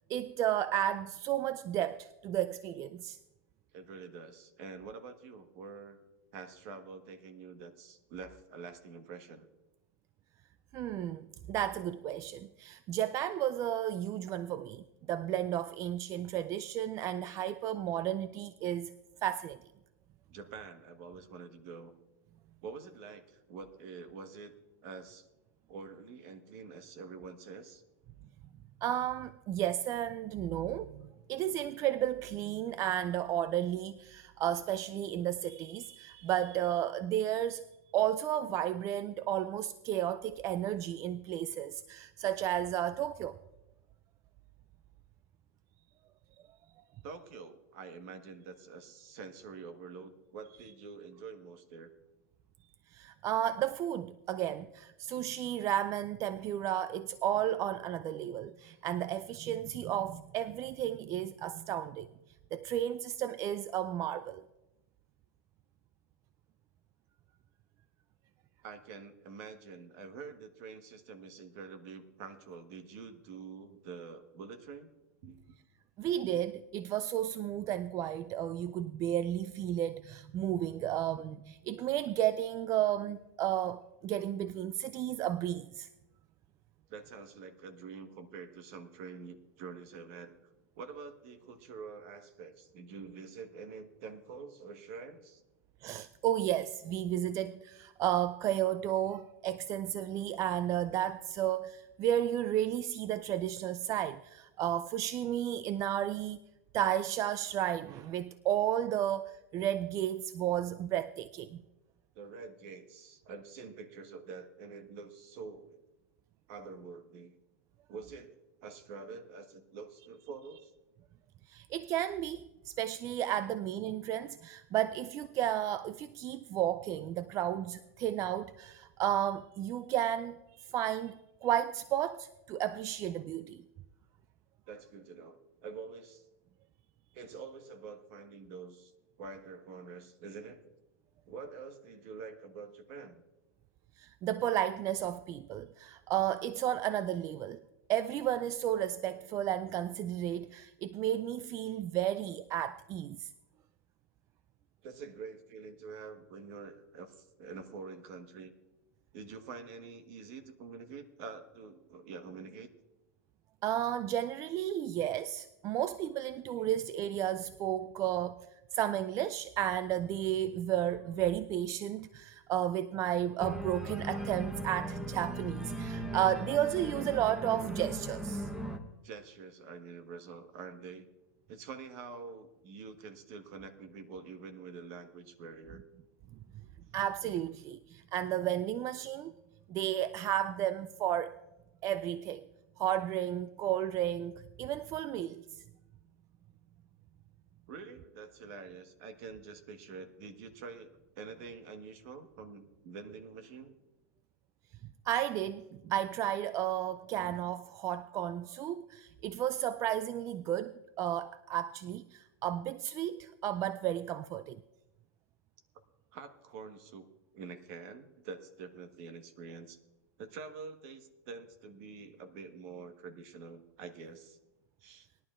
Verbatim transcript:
It uh, adds so much depth to the experience. It really does. And what about you? Where has travel taken you that's left a lasting impression? That's a good question. Japan was a huge one for me. The blend of ancient tradition and hyper modernity is fascinating. Japan, I've always wanted to go. What was it like? What uh, was it as orderly and clean as everyone says? Um, yes and no. It is incredible clean and orderly, uh, especially in the cities, but uh, there's also a vibrant, almost chaotic energy in places such as uh, Tokyo. Tokyo, I imagine that's a sensory overload. What did you enjoy most there? Uh, the food, again, sushi, ramen, tempura, it's all on another level. And the efficiency of everything is astounding. The train system is a marvel. I can imagine. I've heard the train system is incredibly punctual. Did you do the bullet train? We did. It was so smooth and quiet. Uh, you could barely feel it moving. Um, it made getting um, uh, getting between cities a breeze. That sounds like a dream compared to some train journeys I've had. What about the cultural aspects? Did you visit any temples or shrines? Oh yes, we visited uh, Kyoto extensively, and uh, that's uh, where you really see the traditional side. Uh, Fushimi Inari Taisha Shrine with all the red gates was breathtaking. The red gates. I've seen pictures of that and it looks so otherworldly. Was it as crowded as it looks in photos? It can be, especially at the main entrance, but if you ca- if you keep walking, the crowds thin out. Um, you can find quiet spots to appreciate the beauty. That's good to know. I've always, it's always about finding those quieter corners, isn't it? What else did you like about Japan? The politeness of people. Uh, it's on another level. Everyone is so respectful and considerate. It made me feel very at ease. That's a great feeling to have when you're a f- in a foreign country. Did you find any easy to communicate? Uh, to yeah, communicate. Uh, generally, yes. Most people in tourist areas spoke uh, some English and they were very patient uh, with my uh, broken attempts at Japanese. Uh, they also use a lot of gestures. Gestures are universal, aren't they? It's funny how you can still connect with people even with a language barrier. Absolutely. And the vending machine, they have them for everything: hot drink, cold drink, even full meals. Really? That's hilarious. I can just picture it. Did you try anything unusual from vending machine? I did. I tried a can of hot corn soup. It was surprisingly good, uh, actually. A bit sweet, uh, but very comforting. Hot corn soup in a can? That's definitely an experience. The travel taste tends to be a bit more traditional, I guess.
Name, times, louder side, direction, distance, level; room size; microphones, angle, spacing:
voice 1, 0.1-3.2 10.7-18.9 19.2-19.6 28.8-31.0 31.3-37.6 37.9-43.4 52.9-62.1 62.5-64.4 76.0-85.9 95.8-106.4 106.7-111.6 121.5-133.6 144.0-147.6 147.9-153.3 163.6-178.5 186.9-189.3 189.7-191.4 191.8-192.5 192.8-195.6 205.1-214.6, right 12 dB, 35° right, 0.4 m, -33 dB
voice 2, 3.7-6.0 6.3-9.5 20.3-21.9 22.6-24.5 24.8-25.3 25.7-27.8 47.0-51.9 68.6-74.9 75.2-75.5 86.9-95.4 112.1-115.8 116.5-117.3 117.9-120.7 123.3-123.5 134.7-136.3 137.1-138.9 139.2-140.6 141.3-143.2 154.8-158.5 159.1-162.7 166.5-166.6 179.0-181.1 181.5-185.8 197.7-203.7 216.1-217.1 217.3-219.8 220.2-224.4 224.8-225.1, right 5 dB, 60° right, 1.4 m, -47 dB
Organ, 173.4-178.8, right 1 dB, 5° right, 1.0 m, -38 dB
20.0 x 11.5 x 2.5 m
hypercardioid pair, 115°, 9 cm